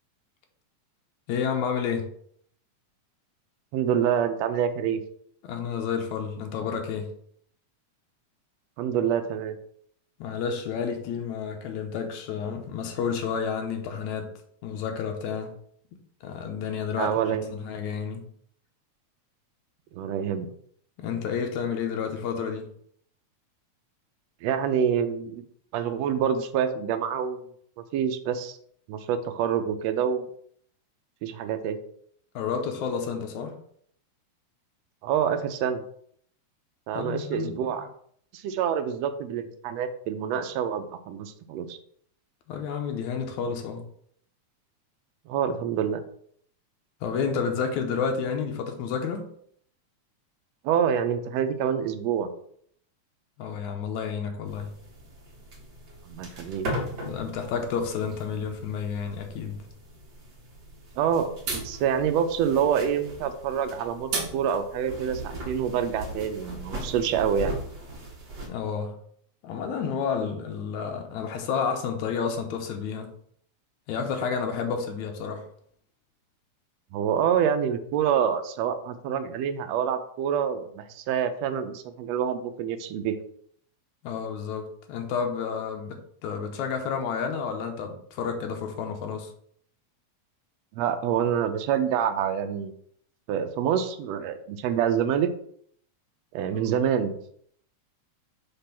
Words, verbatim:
ايه يا عم عامل ايه؟ الحمد لله، انت عامل ايه يا كريم؟ انا زي الفل، انت اخبارك ايه؟ الحمد لله تمام. معلش بقالي كتير ما كلمتكش، مسحول شوية، عندي امتحانات ومذاكرة بتاع. الدنيا لا دلوقتي مش ولا احسن حاجة يعني. ولا يهم. انت ايه بتعمل ايه دلوقتي الفترة دي؟ يعني مشغول برضه شوية في الجامعة، ومفيش بس مشروع تخرج وكده، ومفيش حاجة تاني. قربت تخلص انت صح؟ اه، آخر سنة. طب فماشي في حلو. أسبوع، بس في شهر بالظبط بالامتحانات بالمناقشة وأبقى خلصت خلاص. طب يا عم دي هانت خالص اهو. اه الحمد لله. طب ايه انت بتذاكر دلوقتي يعني دي فترة مذاكرة؟ اه يعني امتحاناتي كمان أسبوع. اه يا عم الله يعينك والله. الله يخليك. بتحتاج تفصل انت مليون في المية يعني اكيد. اه بس يعني بفصل اللي هو ايه، ممكن اتفرج على ماتش كورة او حاجة كده ساعتين وبرجع تاني، ما بفصلش قوي يعني. اه. عامة هو ال... ال... انا بحسها احسن طريقة اصلا تفصل بيها. هي اكتر حاجة انا بحب افصل بيها بصراحة. هو اه يعني الكورة سواء هتفرج عليها او العب كورة بحسها فعلا احسن حاجة الواحد ممكن يفصل بيها. اه بالظبط. انت ب... بت... بتشجع فرقة معينة ولا انت بتتفرج كده فور فان وخلاص؟ لا هو انا بشجع يعني في في مصر بشجع الزمالك، آه، من زمان.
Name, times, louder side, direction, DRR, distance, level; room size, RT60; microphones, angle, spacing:
voice 1, 1.3-2.1 5.4-7.1 10.2-14.3 14.6-15.6 16.2-17.2 17.5-18.3 21.0-22.7 32.4-33.6 36.9-37.6 42.5-43.9 47.0-49.3 53.4-54.7 57.0-59.6 68.4-69.0 69.4-73.2 73.9-75.5 84.0-89.3 96.5-96.6, left 6 dB, 75° left, 4 dB, 2.2 m, -30 dB
voice 2, 3.7-5.0 8.8-9.6 17.0-17.5 19.9-20.5 24.4-25.4 25.7-27.4 27.9-28.6 28.9-30.3 31.2-31.8 35.0-35.8 36.9-37.9 38.3-41.8 45.3-46.0 50.6-52.3 56.1-56.7 61.0-67.5 76.9-83.2 90.7-92.7 93.3-95.3 96.3-97.2, right 8 dB, 80° right, 8 dB, 1.6 m, -26 dB
sound 1, 54.5-68.5, right 2 dB, 45° right, 1.5 m, -38 dB
5.9 x 3.3 x 5.8 m, 0.65 s
omnidirectional pair, 3.4 m